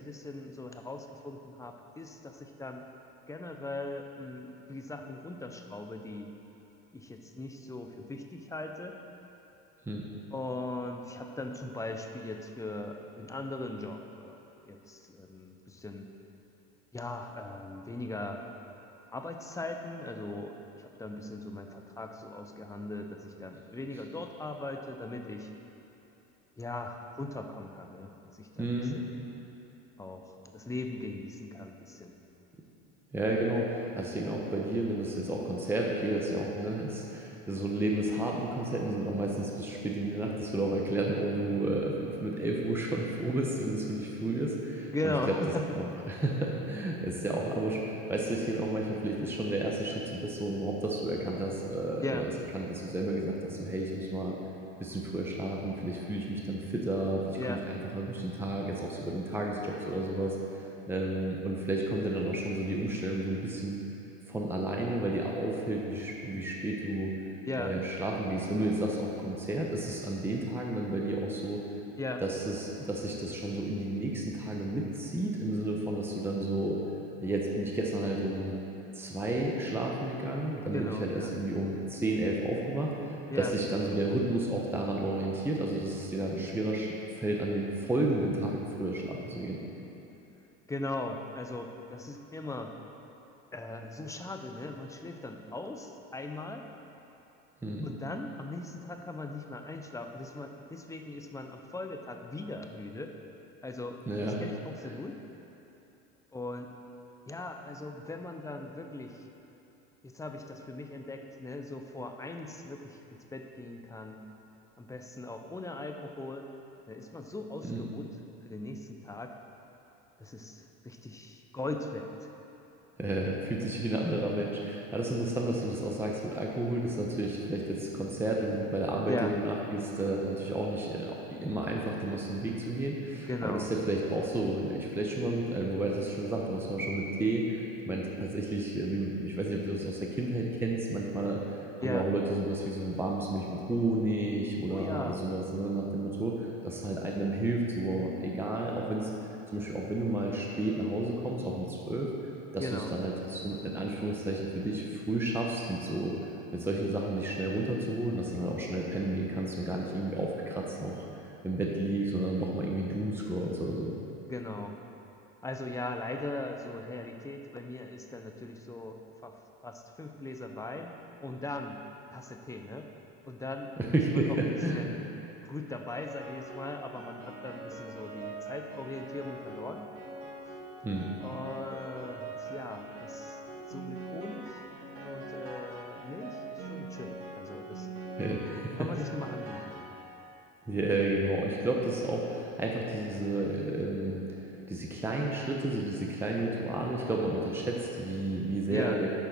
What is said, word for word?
ein bisschen so herausgefunden habe, ist, dass ich dann generell mh, die Sachen runterschraube, die ich jetzt nicht so für wichtig halte. Hm. Und ich habe dann zum Beispiel jetzt für einen anderen Job jetzt ein bisschen ja, ähm, weniger Arbeitszeiten. Also ich habe da ein bisschen so meinen Vertrag so ausgehandelt, dass ich dann weniger dort arbeite, damit ich ja runterkommen kann, ja? Dass ich dann ein bisschen hm. auch das Leben genießen kann ein bisschen. Ja, genau. Also ich denke auch bei dir, wenn du jetzt auch Konzerte gehst, ja auch, ne, das, das ist so ein Leben des harten Konzerten, sind auch meistens bis spät in die Nacht, das wird auch erklärt, warum du äh, mit elf Uhr schon froh bist, wenn es wirklich früh ist. Genau. Und ich glaube, das ist, auch, das ist ja auch, aber weißt du, ich denke auch manchmal, vielleicht ist schon der erste Schritt zur Besserung, überhaupt, dass du erkannt hast, äh, ja. dass, erkannt, dass du selber gesagt hast, so, hey, ich muss mal ein bisschen früher schlafen, vielleicht fühle ich mich dann fitter, vielleicht ja. komme ich einfacher durch den Tag, jetzt auch so bei den Tagesjobs oder sowas. Ähm, und vielleicht kommt dann auch schon so die Umstellung so ein bisschen von alleine, weil dir auffällt, wie, wie spät du ja. äh, schlafen gehst. Wenn du jetzt sagst, auf Konzert, ist es an den Tagen dann bei dir auch so, ja. dass, es, dass sich das schon so in die nächsten Tage mitzieht, im Sinne von, dass du dann so, jetzt bin ich gestern halt um zwei schlafen gegangen, dann genau. bin ich halt erst irgendwie um zehn, elf aufgewacht, ja. dass sich dann so der Rhythmus auch daran orientiert, also dass es dir dann schwerer fällt, an den folgenden Tagen früher schlafen zu gehen. Genau, also das ist immer äh, so schade, ne? Man schläft dann aus einmal hm. und dann am nächsten Tag kann man nicht mehr einschlafen. Deswegen ist man am Folgetag wieder müde. Also ja. das kenne ich auch sehr gut. Und ja, also wenn man dann wirklich, jetzt habe ich das für mich entdeckt, ne, so vor eins wirklich ins Bett gehen kann, am besten auch ohne Alkohol, dann ist man so ausgeruht hm. für den nächsten Tag. Das ist richtig Gold wert. Äh, fühlt sich wie ein anderer Mensch. Ja, das ist interessant, dass du das auch sagst mit Alkohol. Das ist natürlich vielleicht jetzt Konzerte bei der Arbeit, ja. die du nachgehst, äh, natürlich auch nicht äh, immer einfach, den aus dem Weg zu gehen. Genau. Aber das ist ja vielleicht auch so, ich vielleicht schon mal mit, äh, wobei das schon gesagt hast, schon mit Tee. Ich meine tatsächlich, äh, ich weiß nicht, ob du das aus der Kindheit kennst, manchmal ja. haben auch Leute sowas wie so ein warmes Milch mit Honig oder ja. sowas, ne, nach dem Motto, das halt einem hilft, so egal, auch wenn es zum Beispiel auch wenn du mal spät nach Hause kommst, auch um zwölf, dass genau. du es dann halt so in Anführungszeichen für dich früh schaffst, und so mit solchen Sachen dich schnell runterzuholen, dass du dann auch schnell pennen gehen kannst und gar nicht irgendwie aufgekratzt noch im Bett liegst, sondern nochmal irgendwie doomscrollst oder so. Genau. Also ja, leider, so Realität bei mir ist dann natürlich so fast fünf Gläser Wein und dann Tasse Tee, ne? Und dann ist man noch ein bisschen gut dabei, sag ich jetzt mal, aber man hat dann ein bisschen so die Zeitorientierung verloren. Hm. Und ja, das so mit Honig und äh, Milch ist schon schön. Also das hey. kann man sich mal angehen. Ja, genau. Ich glaube, das ist auch einfach diese, ähm, diese kleinen Schritte, so diese kleinen Rituale. Ich glaube, man unterschätzt, wie, wie sehr ja.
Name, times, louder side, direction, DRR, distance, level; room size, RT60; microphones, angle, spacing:
voice 1, 0.0-2.8 3.3-6.3 6.9-9.0 10.3-14.4 14.6-16.1 16.9-18.4 19.1-25.5 26.6-29.1 30.0-32.1 44.9-45.7 52.0-52.3 57.4-57.6 67.5-67.7 72.0-72.2 80.7-81.3 83.3-83.5 90.7-92.7 93.5-96.6 97.8-103.1 103.6-104.0 104.2-105.2 106.3-106.7 107.3-109.2 110.0-114.3 114.8-116.4 116.9-118.1 118.4-119.3 120.2-122.3 129.1-129.3 133.3-133.7 141.8-142.1 144.7-145.2 152.6-152.9 164.3-164.8 165.4-169.0 169.2-169.4 169.6-170.9 171.2-171.8 172.1-172.9 173.2-173.7 174.1-175.1 175.4-179.9 181.2-183.4 183.7-184.6 185.0-187.9 188.8-189.9 198.7-199.0, left 2 dB, 10° left, 4 dB, 0.6 m, -39 dB
voice 2, 28.6-29.0 33.1-45.3 45.7-54.3 54.8-60.4 60.9-63.8 64.3-67.1 67.6-71.6 72.2-76.8 77.2-78.6 78.9-89.6 97.6-97.9 104.1-104.4 104.8-104.9 117.6-117.8 123.0-152.1 152.5-161.0 161.4-164.0 173.8-174.8 180.8-181.1 188.2-188.9 190.7-199.1, right 1 dB, 10° right, -2 dB, 1.0 m, -32 dB
Piano, 176.0-190.3, right 2 dB, 80° right, 1.6 m, -43 dB
6.6 x 5.3 x 6.2 m, 3.0 s
hypercardioid pair, 95°, 29 cm